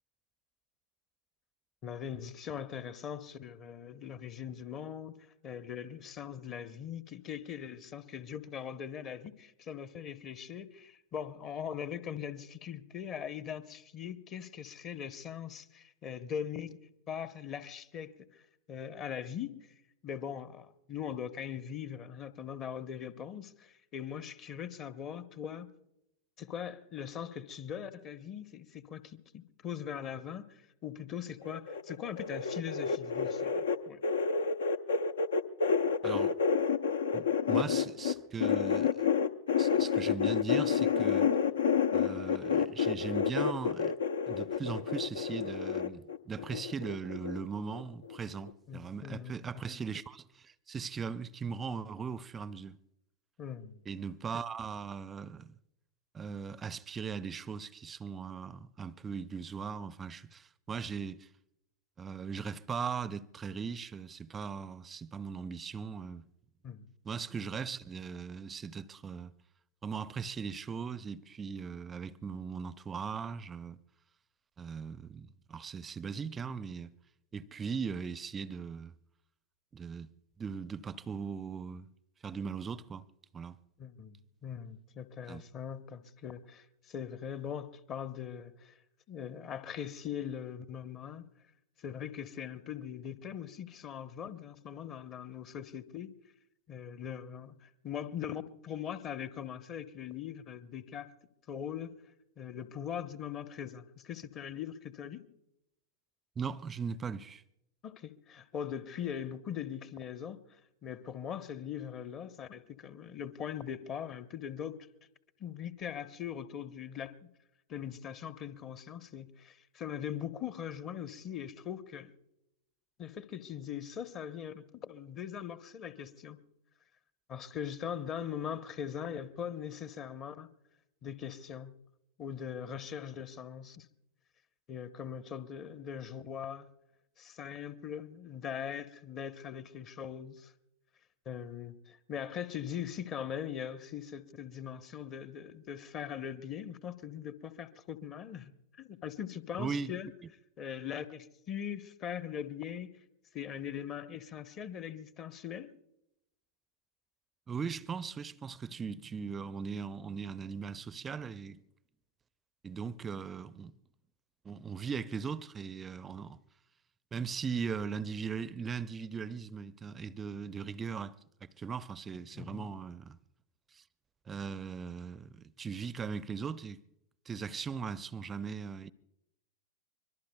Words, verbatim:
On avait une discussion intéressant sur euh, l'origine du monde, euh, le, le sens de la vie, quel, quel- quel est le sens que Dieu pourrait avoir donné à la vie. Puis ça m'a fait réfléchir. Bon, on, on avait comme la difficulté à identifier qu'est-ce que serait le sens euh, donné par l'architecte euh, à la vie. Mais bon, euh, nous, on doit quand même vivre en attendant d'avoir des réponses. Et moi, je suis curieux de savoir, toi, c'est quoi le sens que tu donnes à ta vie? C'est c'est quoi qui, qui te pousse vers l'avant? Ou plutôt, c'est quoi, c'est quoi un peu ta philosophie de vie, je dirais? Ouais. Alors, moi, ce ce que, ce que j'aime bien dire, c'est que euh, j'ai- j'aime bien euh, de plus en plus essayer de, d'apprécier le, le- le moment présent, c'est-à-dire am- Mhm. app- apprécier les choses. C'est ce qui va, ce qui me rend heureux au fur et à mesure. Mhm. Et ne pas euh, aspirer à des choses qui sont euh, un peu illusoires. Enfin, je, moi, j'ai, euh, je rêve pas d'être très riche. C'est pas, c'est pas mon ambition. euh, Mhm. Moi, ce que je rêve, c'est de- c'est d'être euh, vraiment apprécier les choses et puis euh, avec mon, mon entourage. euh, euh, alors c'est c'est basique, hein, mais et puis euh, essayer de, de de de pas trop faire du mal aux autres, quoi. Voilà. Mhm. Mhm. C'est Ça- intéressant parce que c'est vrai, bon, tu parles de euh, apprécier le moment. C'est vrai que c'est un peu des, des thèmes aussi qui sont en vogue en ce moment dans, dans nos sociétés. Euh, le- moi, le mon- pour moi, ça avait commencé avec le livre d'Eckhart Tolle, euh, Le pouvoir du moment présent. Est-ce que c'est un livre que tu as lu? Non, je n'ai pas lu. OK. Bon, depuis, il y a eu beaucoup de déclinaisons, mais pour moi, ce livre-là, ça a été comme le point de départ un peu de d'autres littératures autour du, de la, de la méditation en pleine conscience. Et ça m'avait beaucoup rejoint aussi, et je trouve que le fait que tu dises ça, ça vient un peu comme désamorcer la question. Parce que justement, dans le moment présent, il n'y a pas nécessairement de questions ou de recherche de sens. Il y a comme une sorte de, de joie simple d'être, d'être avec les choses. Euh, mais après, tu dis aussi quand même, il y a aussi cette, cette dimension de, de, de faire le bien. Je pense que tu dis de ne pas faire trop de mal. Est-ce que tu penses que Oui, euh, la vertu, faire le bien, c'est un élément essentiel de l'existence humaine? oui, je pense, oui, je pense que tu, tu, euh, on est, on est un animal social et, et donc euh, on, on- on vit avec les autres et euh, on- même si euh, l'individu- l'individualisme est, un- est de, de rigueur act- actuellement, enfin c'est, c'est Mhm. vraiment, euh, euh, tu vis quand même avec les autres et tes actions elles sont jamais, euh,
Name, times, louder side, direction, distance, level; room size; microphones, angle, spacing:
voice 1, 1.8-16.8 17.1-18.3 18.7-19.7 20.0-25.7 26.4-34.0 48.7-49.3 49.7-49.8 53.4-53.8 66.6-66.9 83.8-88.7 89.1-91.2 91.8-96.1 96.7-101.1 101.5-102.0 102.4-105.2 107.8-114.9 115.4-117.3 117.7-122.1 123.0-126.4 127.3-130.5 131.0-131.8 132.2-133.9 134.7-136.7 137.2-140.5 141.3-150.1 150.6-152.9 153.3-155.7 172.3-172.7, left 8 dB, 30° left, 0.9 m, -41 dB
sound 1, 31.4-38.1 38.4-47.4 47.7-48.2 48.5-48.6, left 6 dB, 65° left, 0.6 m, -29 dB
voice 2, 36.0-36.4 37.1-39.0 39.6-41.3 41.9-43.9 44.3-52.8 53.9-55.6 56.1-61.3 62.0-66.2 67.0-69.3 69.8-73.8 74.6-76.9 77.3-78.9 79.7-80.1 80.4-81.9 82.2-83.1 83.3-83.6 85.3-85.4 106.4-107.4 149.6-150.0 157.5-161.6 162.6-163.7 164.4-166.4 167.1-173.2 173.7-173.8 174.3-176.8 177.3-178.9, right 6 dB, 20° right, 0.5 m, -39 dB
24.5 x 22.5 x 2.3 m
figure-of-eight pair, 90°, 0 cm